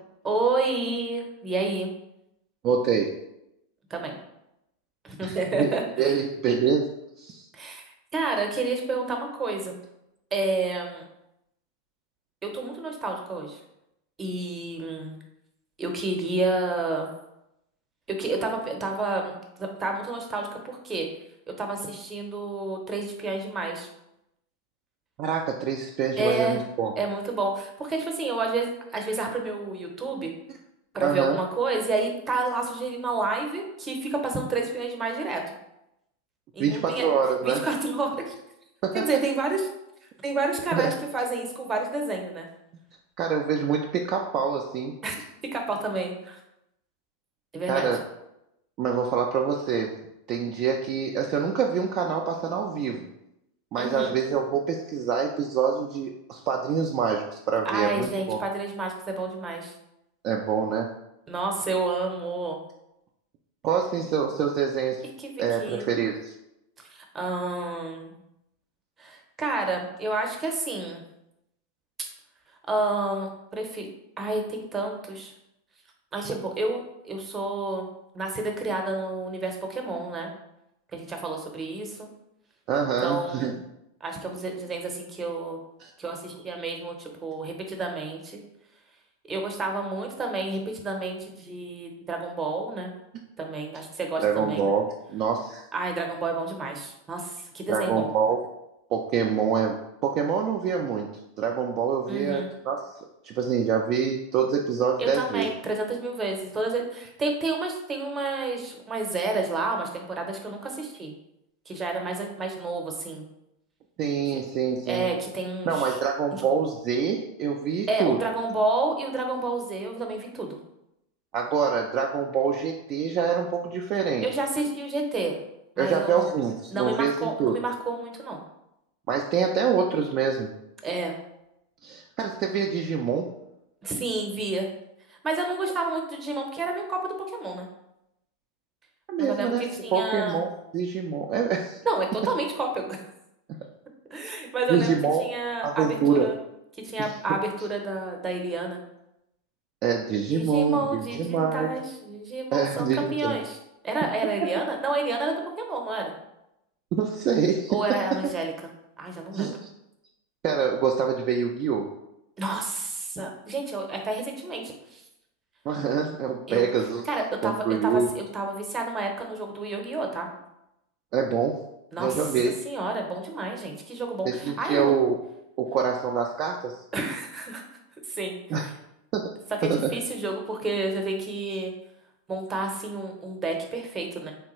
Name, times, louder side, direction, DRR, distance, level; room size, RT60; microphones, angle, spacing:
voice 1, 0.2-1.9 3.9-4.2 5.0-6.2 7.5-9.8 10.3-11.1 12.4-13.6 14.2-15.2 15.8-17.1 18.1-21.1 21.5-23.9 26.2-26.6 27.0-30.3 30.9-35.4 36.5-37.0 37.4-38.3 38.9-39.7 40.2-42.5 45.0-45.2 45.5-46.4 47.5-47.9 53.8-54.2 57.7-59.7 61.3-62.6 65.2-65.3 65.6-65.8 66.8-68.2 69.0-71.0 72.7-73.9 74.2-75.3 76.1-80.3 80.9-82.1 83.0-83.6 84.0-85.6 86.0-88.4 89.3-92.9 93.4-94.7 95.7-98.1 102.1-102.5 105.0-111.1 111.7-113.2 114.9-116.0 116.3-116.4 117.9-120.6 124.2-125.4 125.8-126.3 126.7-128.4 130.8-131.2 133.8-134.7 135.1-137.7 139.2-140.4 141.8-143.0 144.1-146.4 146.8-148.8 150.3-153.6 153.8-156.1 157.7-158.5 159.0-159.5 162.4-165.0 166.5-166.6 167.1-170.3 171.9-172.2 172.6-174.9 176.9-177.6 178.1-178.7 179.6-181.7 182.3-184.3, right 3 dB, 25° right, 2 dB, 0.7 m, -30 dB
voice 2, 2.6-3.1 5.2-6.9 7.2-7.5 25.2-26.9 31.0-31.4 36.6-37.6 38.8-39.0 40.7-40.9 43.2-45.0 47.7-48.0 48.8-50.0 50.3-53.1 53.7-58.4 60.2-60.9 63.6-65.0 65.4-66.3 82.7-83.5 85.8-85.9 94.2-95.6 97.7-98.4 98.9-101.1 101.4-102.8 103.2-105.5 114.0-115.1 115.7-118.2 121.3-124.3 125.8-127.6 129.1-130.5 131.8-133.3 139.1-141.8 144.7-145.3 145.6-146.3 147.0-147.1 149.8-151.7 152.5-153.4 154.2-154.5 156.9-157.8 159.3-159.5 160.4-161.9 165.7-167.1 167.4-168.1 171.1-171.6 172.0-172.5 174.2-175.2 175.6-176.8 178.5-178.7 179.1-179.2 179.6-179.9, right 7 dB, 45° right, 1 dB, 0.3 m, -26 dB
3.3 x 2.2 x 3.0 m, 0.84 s
hypercardioid pair, 105°, 0 cm